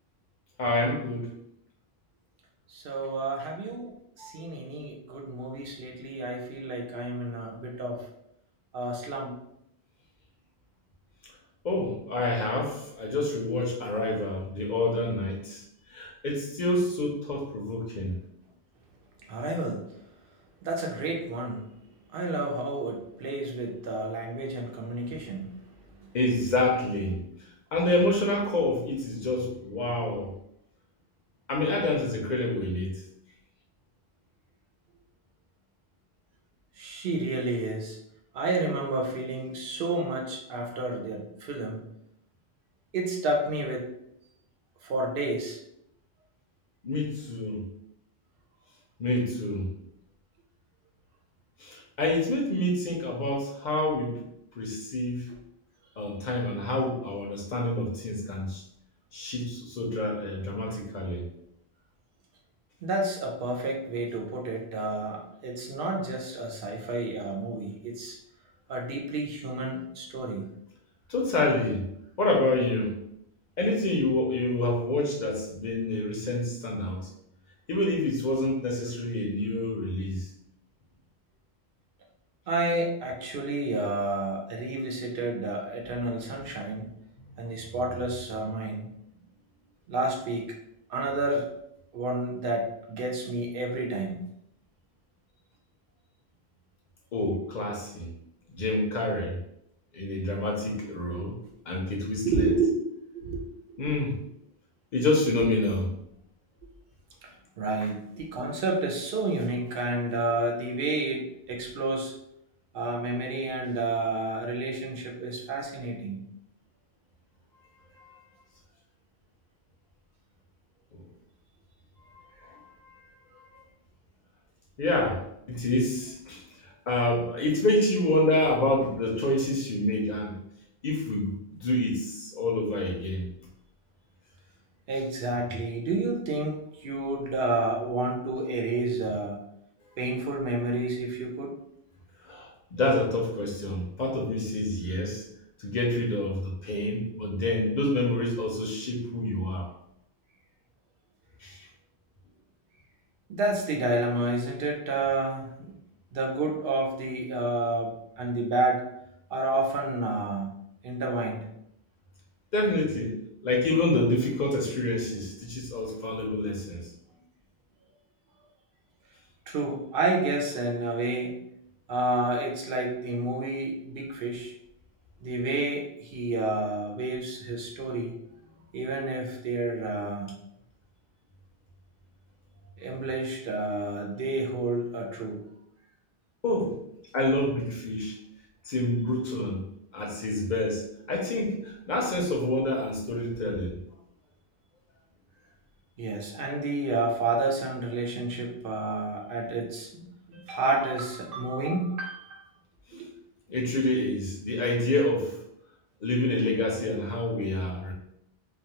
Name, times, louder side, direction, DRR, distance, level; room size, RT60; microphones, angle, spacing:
voice 1, 0.6-1.3 4.2-4.3 11.6-15.6 15.9-18.2 26.1-27.2 27.7-30.3 31.5-33.0 46.8-47.7 49.0-49.7 51.6-54.1 54.6-55.3 56.0-58.6 59.1-61.3 71.1-71.9 72.2-73.0 73.6-77.1 77.7-80.3 87.6-87.7 97.1-98.1 98.5-99.4 99.9-101.3 101.7-102.5 103.8-104.2 104.9-105.9 118.0-118.2 120.9-121.0 122.4-123.0 123.4-123.6 124.8-126.4 126.9-130.4 130.8-133.3 139.1-139.2 142.2-145.3 145.6-149.7 151.4-151.7 162.5-166.9 186.4-186.8 187.1-188.2 188.7-189.6 189.9-193.8 202.9-203.0 203.5-205.4 206.0-207.9, left 1 dB, 55° left, 0 dB, 0.6 m, -28 dB
voice 2, 2.7-3.9 4.2-8.0 8.7-9.4 19.3-19.8 20.6-21.8 22.1-25.5 26.0-26.1 36.8-38.0 38.3-41.8 42.9-43.9 44.8-45.6 62.8-68.2 68.7-70.4 82.5-86.9 87.4-88.9 89.9-90.5 90.9-91.5 91.9-94.2 101.4-101.5 102.3-102.7 103.1-103.9 107.6-112.1 112.7-116.2 134.9-139.4 140.0-141.5 153.3-155.7 156.1-158.8 159.3-160.5 160.8-161.5 169.5-171.4 171.9-174.5 175.2-178.2 178.7-180.3 182.8-185.5 193.5-193.6 196.0-202.4 202.9-203.1, right 2 dB, 65° right, 1 dB, 0.8 m, -30 dB
2.3 x 2.2 x 2.8 m, 0.75 s
omnidirectional pair, 1.1 m